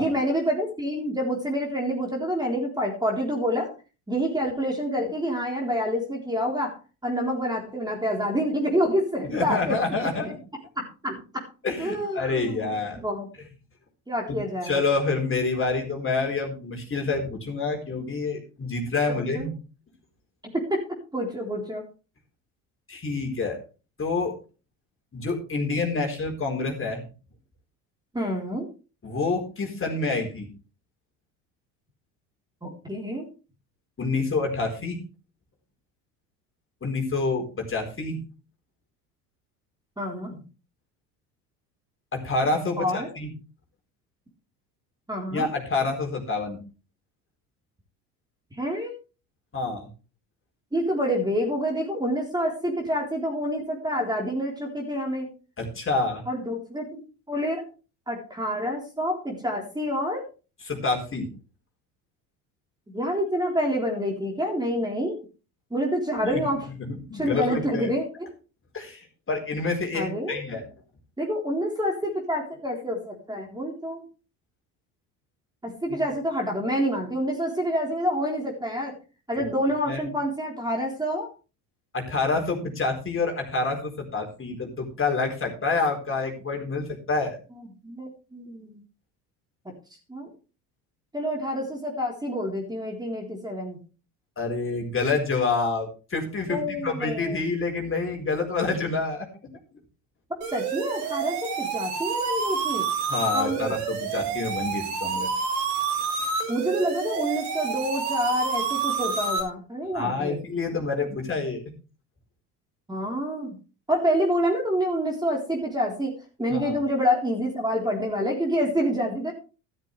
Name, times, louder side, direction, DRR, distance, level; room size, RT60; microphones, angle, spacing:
voice 1, 0.0-3.7 4.1-6.8 7.0-10.3 10.8-11.5 11.8-12.7 13.0-13.3 14.1-14.8 19.3-19.5 20.5-20.8 21.1-21.8 28.1-28.7 32.6-33.3 40.0-40.4 42.8-43.1 45.1-45.5 48.5-49.0 50.7-55.3 56.3-57.0 57.3-57.6 58.1-60.2 62.9-65.2 65.7-66.7 67.1-68.1 69.9-70.4 71.2-74.0 75.6-79.0 79.3-81.3 87.6-88.8 90.1-90.3 91.1-93.8 96.5-97.4 100.5-102.9 103.3-103.8 106.5-110.4 112.9-113.6 113.9-116.1 116.4-119.3, equal, 10° right, 1 dB, 3.8 m, -27 dB
voice 2, 9.3-10.3 11.6-13.0 14.6-19.5 22.9-23.6 24.0-24.3 25.1-27.0 29.0-30.5 34.0-35.0 36.8-38.2 42.1-43.3 45.3-46.6 49.5-49.9 55.6-56.2 60.6-61.3 66.2-66.4 66.9-67.9 68.7-70.7 79.9-80.0 81.9-87.4 94.4-99.3 103.1-105.3 109.9-111.6 116.5-116.8, left 3 dB, 25° left, 1 dB, 4.5 m, -27 dB
sound 1, 100.4-109.4, right 5 dB, 70° right, 5.8 m, -28 dB
13.5 x 13.0 x 3.3 m, 0.34 s
hypercardioid pair, 65°, 47 cm